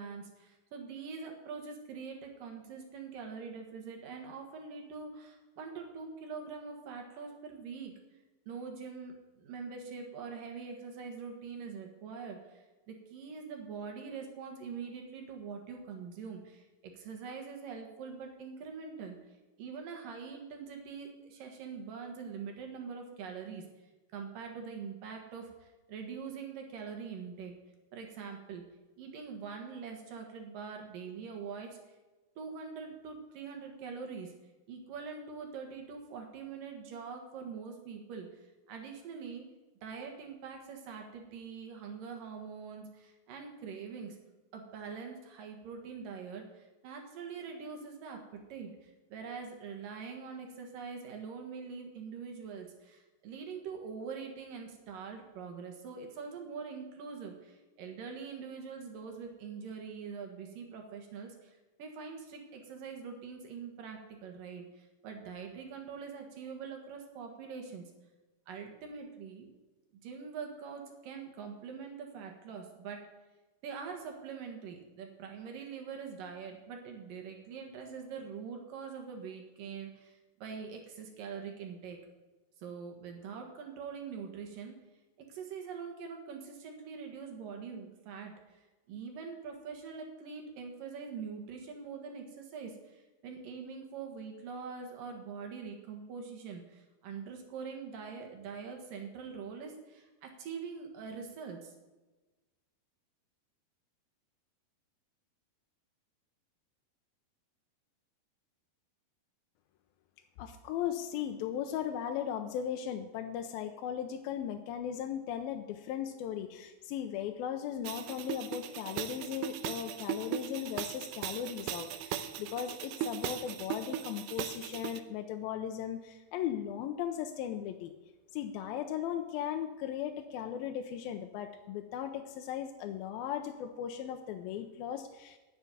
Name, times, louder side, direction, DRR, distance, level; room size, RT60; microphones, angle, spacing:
voice 1, 0.0-7.9 8.5-19.2 19.6-23.7 24.1-27.6 27.9-28.6 29.0-32.0 32.4-34.3 34.7-39.5 39.8-44.2 44.5-67.9 68.5-69.5 70.0-73.0 73.6-82.0 82.6-84.7 85.3-88.6 88.9-101.7, right 5 dB, 65° right, 3 dB, 2.9 m, -44 dB
voice 2, 110.4-127.9 128.3-135.4, left 9 dB, 80° left, 5 dB, 2.4 m, -37 dB
sound 1, 117.8-125.0, right 10 dB, 85° right, 1.8 m, -38 dB
10.5 x 7.0 x 9.3 m, 1.2 s
omnidirectional pair, 4.4 m